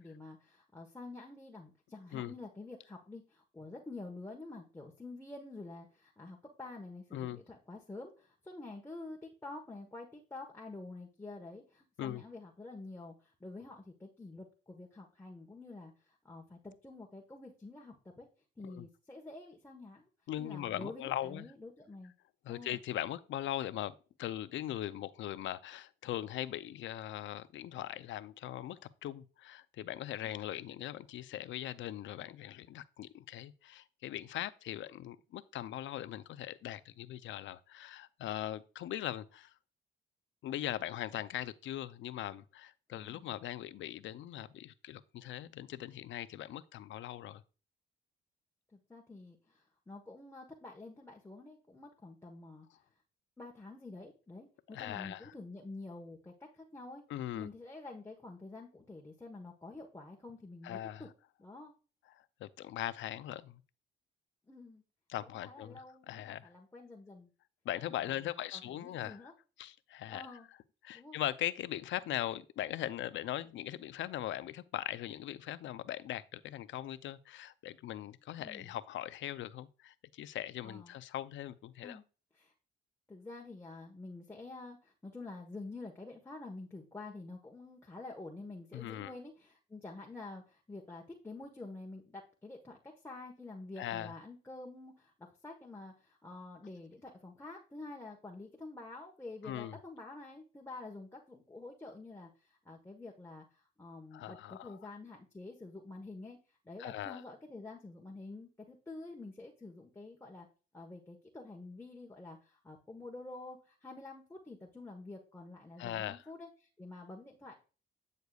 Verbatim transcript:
để mà, ờ, xao nhãng đi đẳng chẳng hạn Ừm. như là cái việc học đi, của rất nhiều đứa nhưng mà, kiểu, sinh viên rồi là, à, học cấp ba này này, sử dụng Ừm. điện thoại quá sớm, suốt ngày cứ TikTok này, quay TikTok idol này kia đấy, xao Ừm. nhãng việc học rất là nhiều. Đối với họ thì cái kỷ luật của việc học hành cũng như là, ờ, phải tập trung vào cái công việc chính là học tập ấy, thì Ừm. sẽ dễ bị xao nhãng. Nhưng Nên nhưng mà là bạn mất đối với bao những lâu á? cái đối tượng này ờ. Ừ, thì thì bạn mất bao lâu để mà từ cái người một người mà thường hay bị, ờ, điện thoại làm cho mất tập trung, thì bạn có thể rèn luyện những cái đó bạn chia sẻ với gia đình, rồi bạn rèn luyện đặt những cái cái biện pháp, thì bạn mất tầm bao lâu để mình có thể đạt được như bây giờ là ờ, không biết là bây giờ là bạn hoàn toàn cai được chưa? Nhưng mà từ lúc mà đang bị bị đến mà bị kỷ luật như thế, đến cho đến hiện nay thì bạn mất tầm bao lâu rồi? Thực ra thì nó cũng, ơ, thất bại lên thất bại xuống đấy, cũng mất khoảng tầm, ờ, ba tháng gì đấy. Đấy, nói chung là mình À. cũng thử nghiệm nhiều cái cách khác nhau ấy, Ừm. mình thì sẽ dành cái khoảng thời gian cụ thể để xem là nó có hiệu quả hay không thì mình mới tiếp À. tục, đó. Được tận ba tháng lận. Ừm, Tầm cũng khoảng khá là chừng lâu, nói chung là à. phải làm quen dần dần, Bạn thất xong bại lên rồi thất lại bại còn phải xuống duy à? trì nữa. À. Ờ, đúng rồi. Nhưng mà cái cái biện pháp nào bạn có thể n bạn nói những cái biện pháp nào mà bạn bị thất bại, rồi những cái biện pháp nào mà bạn đạt được cái thành công ấy cho để mình có thể Ừm. học hỏi theo được hông? Để chia sẻ cho mình Ờ. th sâu thêm về vấn đề đó. Ừm. Thực ra thì, à, mình sẽ, a nói chung là dường như là cái biện pháp nào mình thử qua thì nó cũng khá là ổn nên mình sẽ giữ Ừm. nguyên ấy. Ừm, chẳng hạn như là việc là thiết kế môi trường này, mình đặt cái điện thoại cách xa khi làm việc hoặc À. là ăn cơm, đọc sách nhưng mà, ờ, để điện thoại ở phòng khác. Thứ hai là quản lý cái thông báo về việc là tắt Ừm. thông báo này. Thứ ba là dùng các dụng cụ hỗ trợ như là, à, cái việc là, ờm, bật cái thời À. gian hạn chế sử dụng màn hình ấy, đấy, và À. theo dõi cái thời gian sử dụng màn hình. Cái thứ tư ấy, mình sẽ sử dụng cái, gọi là, ờ, về cái kỹ thuật hành vi đi, gọi là, ờ, Pomodoro, hai mươi lăm phút thì tập trung làm việc, còn lại là dành À. năm phút ấy để mà bấm điện thoại.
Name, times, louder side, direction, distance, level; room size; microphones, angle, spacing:
voice 1, 0.0-18.3 18.6-20.0 20.4-22.1 22.5-22.8 42.9-43.3 48.7-52.7 53.4-57.0 57.3-61.1 61.4-61.7 64.5-64.8 65.2-67.3 68.0-69.3 70.1-70.5 70.9-71.2 78.4-78.7 80.6-80.9 81.8-82.0 82.3-82.5 83.1-106.4 106.6-110.5 110.7-117.5, left 2 dB, 15° left, 1.2 m, -48 dB
voice 2, 20.3-21.5 22.4-39.5 40.4-47.4 54.7-55.3 57.1-57.5 60.6-61.0 62.1-63.6 65.1-66.5 67.6-69.2 69.6-70.3 70.8-82.0 88.7-89.1 93.8-94.1 99.4-99.8 104.1-104.8 106.8-107.2 115.8-116.2, left 12 dB, 75° left, 0.6 m, -40 dB
9.3 x 6.6 x 2.4 m
cardioid pair, 90°, 20 cm